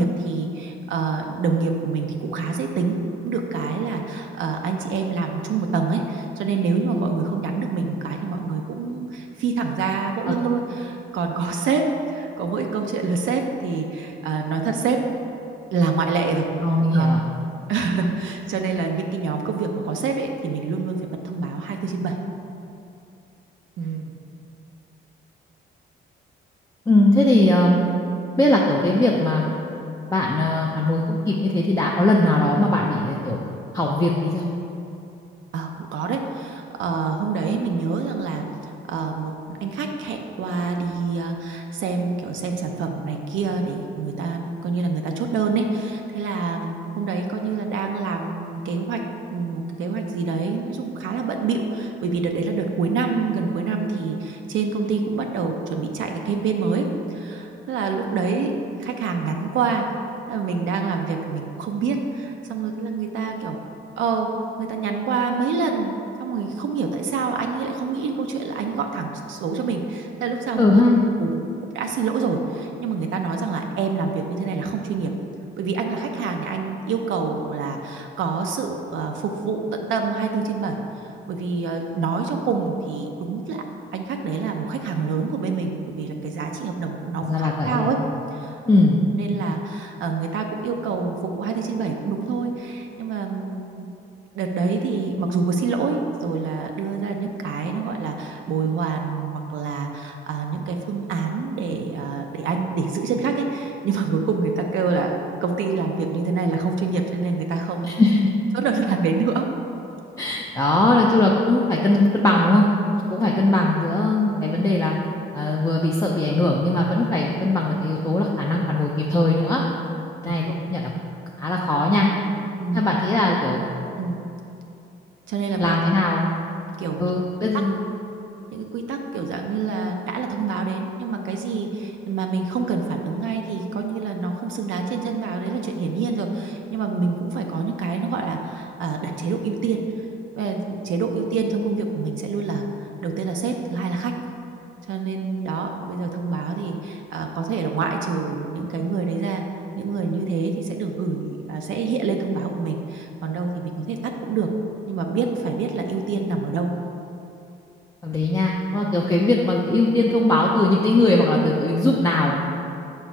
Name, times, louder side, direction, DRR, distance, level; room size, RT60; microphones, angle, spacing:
voice 1, 0.0-15.0 15.7-16.5 16.9-17.1 17.7-22.2 23.8-24.1 35.5-49.0 49.3-58.5 58.8-59.9 60.3-63.6 64.0-64.3 64.6-65.9 66.2-70.8 71.2-71.4 71.7-75.1 75.6-80.8 81.0-83.6 83.9-88.0 88.3-88.6 89.2-93.9 94.3-107.9 108.5-109.5 120.2-120.5 122.6-123.0 124.0-124.2 125.3-125.7 126.8-127.1 127.5-127.6 128.5-139.8 140.3-144.1 144.9-149.4 149.8-154.5 154.9-156.7, right 4 dB, 75° right, 3 dB, 0.5 m, -26 dB
voice 2, 16.6-17.2 26.9-27.8 28.4-29.4 30.1-33.4 33.7-34.4 70.6-71.0 87.2-87.9 88.7-89.0 107.9-108.3 110.2-112.7 113.1-115.0 115.3-119.6 120.2-120.9 121.4-122.1 122.7-123.6 125.6-126.3 127.0-127.7 158.0-162.3, left 2 dB, 15° left, -3 dB, 0.5 m, -20 dB
5.8 x 4.4 x 4.5 m, 2.8 s
cardioid pair, 90°, 20 cm